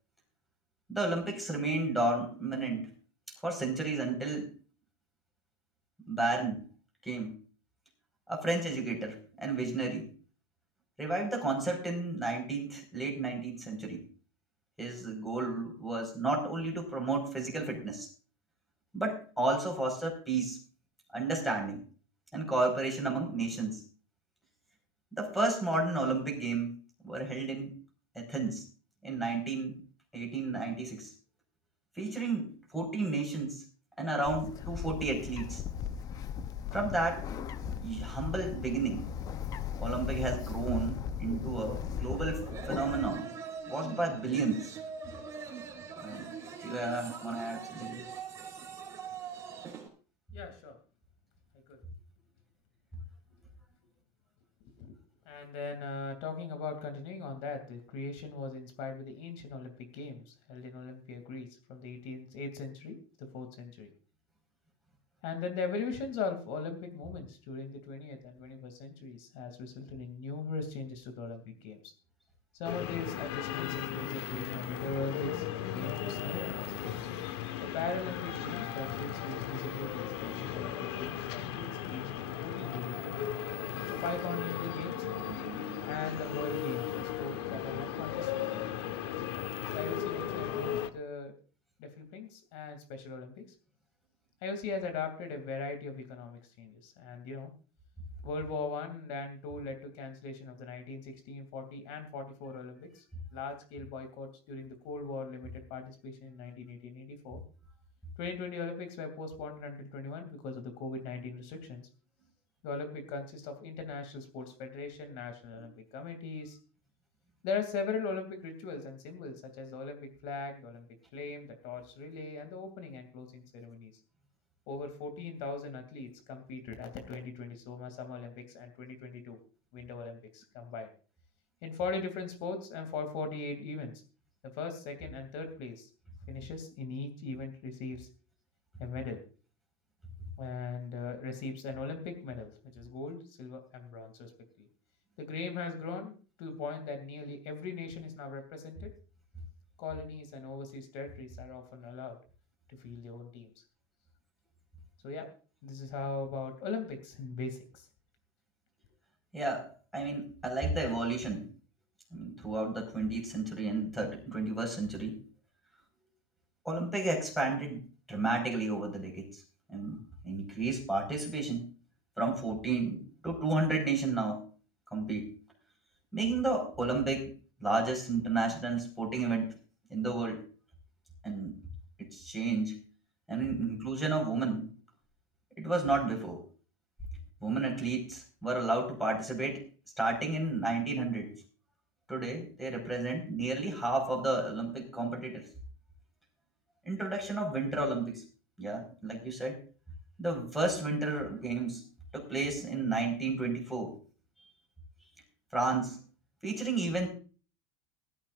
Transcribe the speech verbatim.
The Olympics remained dominant for centuries until Barn came, a French educator and visionary, revived the concept in nineteenth late nineteenth century. His goal was not only to promote physical fitness but also foster peace, understanding, and cooperation among nations. The first modern Olympic Games were held in Athens in nineteen eighteen ninety-six, featuring fourteen nations and around two hundred forty athletes. From that humble beginning, Olympic has grown into a global phenomenon watched by billions. Uh, if you uh, want to add something, Yeah, sure. I could. And then, uh, talking about continuing on that, the creation was inspired by the ancient Olympic Games held in Olympia, Greece from the eighteenth, eighth century to the fourth century. And then the evolutions of Olympic movements during the twentieth and twenty-first centuries has resulted in numerous changes to the Olympic Games. Some of these adjustments include the creation of Winter Olympics, Games, and Exports. The Paralympic Games countries use visibility extension Olympic Games athletes aged fourteen to eighteen. The five continental games and the World Games for sports that are not participated. The I O C also includes the Deaflympics and Special Olympics. I O C has adopted a variety of economic changes, and you know, World War One and Two led to cancellation of the nineteen sixteen, forty, and forty-four Olympics. Large-scale boycotts during the Cold War limited participation in nineteen eighteen eighty-four. twenty twenty Olympics were postponed until twenty-one because of the COVID nineteen restrictions. The Olympic consists of international sports federation, national Olympic committees. There are several Olympic rituals and symbols such as the Olympic flag, the Olympic flame, the torch relay, and the opening and closing ceremonies. Over fourteen thousand athletes competed at the twenty twenty Summer Summer Olympics and twenty twenty-two Winter Olympics combined in forty different sports and for forty-eight events. The first, second, and third place finishes in each event receives a medal and uh, receives an Olympic medal, which is gold, silver, and bronze, respectively. The game has grown to the point that nearly every nation is now represented. Colonies and overseas territories are often allowed to field their own teams. So yeah, this is how about Olympics and basics. yeah, I mean, I like the evolution. I mean, throughout the twentieth century and third, twenty-first century, Olympic expanded dramatically over the decades and increased participation from fourteen to two hundred nations now compete, making the Olympic largest international sporting event in the world. And its change and inclusion of women, it was not before. Women athletes were allowed to participate starting in nineteen hundreds. Today, they represent nearly half of the Olympic competitors. Introduction of Winter Olympics. Yeah, like you said, the first Winter Games took place in nineteen twenty-four, France, featuring even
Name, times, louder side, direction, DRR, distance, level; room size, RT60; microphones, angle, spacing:
voice 1, 0.9-2.9 3.4-4.5 6.1-6.6 7.0-7.4 8.3-10.1 11.0-14.1 14.8-18.1 18.9-20.6 21.1-21.8 22.3-23.8 25.1-26.8 27.0-27.7 28.1-28.7 29.0-29.8 30.1-31.1 31.9-33.6 34.0-35.6 36.7-37.3 37.8-39.1 39.8-43.4 43.7-44.7 46.0-46.3 46.6-48.0 115.6-115.7 159.3-159.7 159.9-161.5 162.1-165.2 166.6-167.8 168.1-169.4 169.7-171.7 172.2-174.4 174.9-175.3 176.1-177.3 177.6-179.5 179.9-180.4 181.2-181.5 182.0-182.9 183.3-184.7 185.6-186.4 187.4-189.6 190.0-191.3 192.1-195.4 196.9-198.2 198.6-199.6 200.2-201.8 202.1-204.0 205.5-206.0 206.4-207.1, right 3 dB, ahead, 3 dB, 4.9 m, -32 dB
Bird, 34.3-43.1, left 8 dB, 25° left, 0.7 m, -37 dB
sound 1, 42.0-49.9, right 6 dB, 20° right, 4.3 m, -43 dB
voice 2, 50.3-50.8 51.7-51.8 54.8-54.9 55.3-63.9 65.2-71.9 72.6-77.1 77.6-82.0 82.4-83.2 83.9-85.1 85.9-88.7 89.0-89.1 89.7-91.3 91.8-93.4 94.4-97.5 98.2-103.0 103.3-107.4 108.2-111.9 112.6-116.6 117.4-120.9 121.1-123.9 124.7-129.4 129.7-130.9 131.6-134.0 134.5-135.9 136.3-138.1 138.8-139.2 140.4-144.3 144.6-144.7 145.2-148.9 149.8-152.2 152.8-153.6 155.0-155.3 155.6-157.9, left 4 dB, 55° left, 8 dB, 2.7 m, -40 dB
sound 2, 72.6-90.9, left 11 dB, 70° left, 1.3 m, -36 dB
18.5 x 14.0 x 2.5 m, 0.38 s
supercardioid pair, 160°, 14 cm